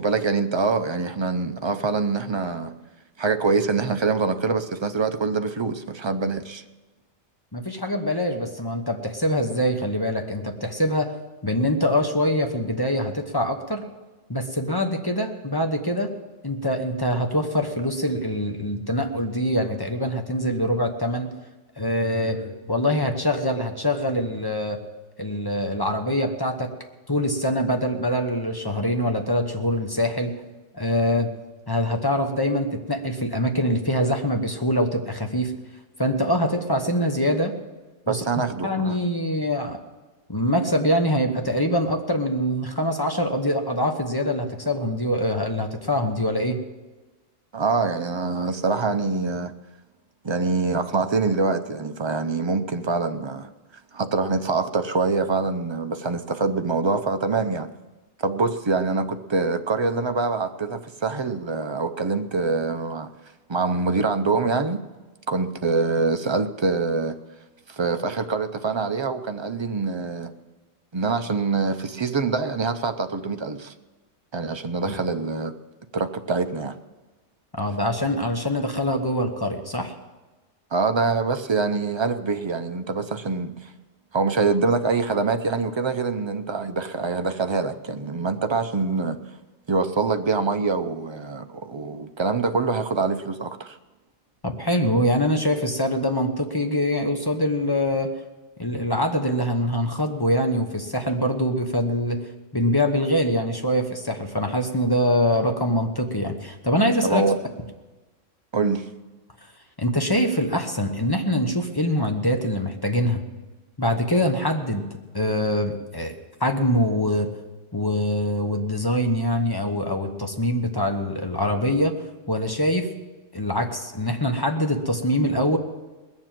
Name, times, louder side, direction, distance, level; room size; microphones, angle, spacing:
voice 1, 0.0-2.7 3.2-6.6 38.1-39.0 47.5-49.5 50.2-53.5 53.9-57.7 58.2-63.1 63.5-64.8 65.3-67.2 67.7-70.3 70.9-73.7 74.3-75.5 75.9-76.7 80.7-83.7 84.1-89.2 89.7-93.8 107.0-107.4 108.5-108.9, right 4 dB, 35° right, 0.4 m, -25 dB
voice 2, 7.5-11.1 11.4-13.8 14.3-16.1 16.4-21.3 21.8-24.8 25.2-26.7 27.1-30.3 30.7-31.3 31.7-35.5 36.0-37.5 38.1-38.2 38.6-39.8 40.3-46.6 77.5-79.9 94.4-98.2 98.6-102.2 102.5-107.3 109.8-113.2 113.8-114.9 115.1-116.1 116.4-117.3 117.7-122.0 122.3-122.9 123.3-125.6, equal, 20° left, 1.0 m, -24 dB
20.5 x 7.2 x 7.5 m
omnidirectional pair, 1.3 m